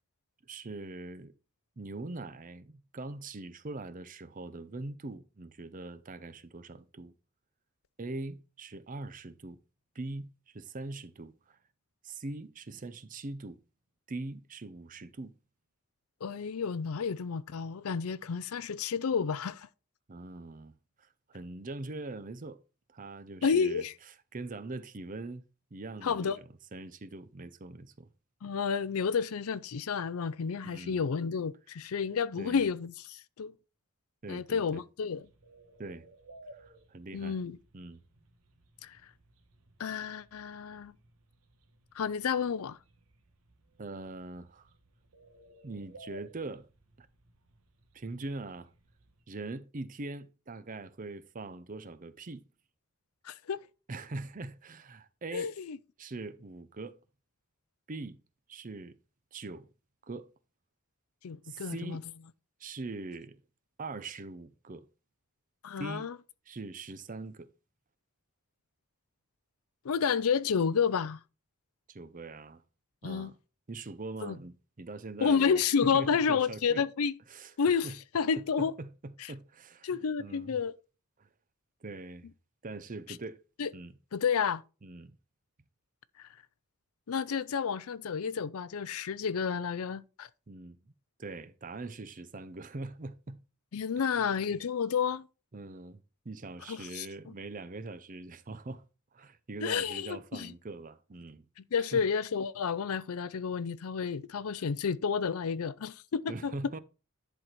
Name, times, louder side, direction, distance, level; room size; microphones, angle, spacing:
voice 1, 0.5-1.3 1.8-7.1 8.0-9.6 9.9-11.6 12.0-13.6 14.1-15.3 20.1-20.7 21.0-22.6 22.9-23.8 24.3-25.4 25.7-26.4 26.7-28.1 30.6-31.0 32.4-32.7 34.2-34.8 35.8-36.1 36.5-37.4 37.7-38.0 43.8-44.7 45.6-46.7 47.0-47.1 47.9-48.7 49.3-52.4 53.9-55.5 56.0-57.0 57.9-58.2 58.5-59.0 59.3-59.7 60.0-60.3 61.4-62.0 62.6-63.4 63.8-64.9 65.8-66.1 66.5-67.5 71.9-72.6 73.0-73.3 73.7-76.8 77.3-77.5 77.8-77.9 78.4-80.6 81.2-81.3 81.8-82.3 82.6-83.4 83.7-83.9 84.8-85.1 90.5-90.8 91.2-93.4 94.1-94.6 95.5-98.8 99.1-101.5 101.9-102.0 106.3-106.8, right 2 dB, 35° right, 0.6 m, -42 dB
voice 2, 16.2-19.7 23.4-23.9 26.0-26.4 28.4-33.5 34.3-35.3 37.1-37.6 38.8-39.0 39.8-40.9 42.0-42.8 53.3-53.6 55.3-55.8 61.2-62.0 65.6-66.2 69.8-71.2 73.0-73.3 74.2-74.4 75.2-77.2 77.6-78.7 79.8-80.8 83.6-83.7 84.1-84.6 86.2-86.3 87.1-90.3 93.7-95.3 96.7-97.1 99.6-100.5 101.7-106.5, left 6 dB, 75° left, 0.5 m, -30 dB
sound 1, 35.1-49.2, right 1 dB, 80° right, 1.4 m, -58 dB
10.5 x 4.1 x 4.5 m
head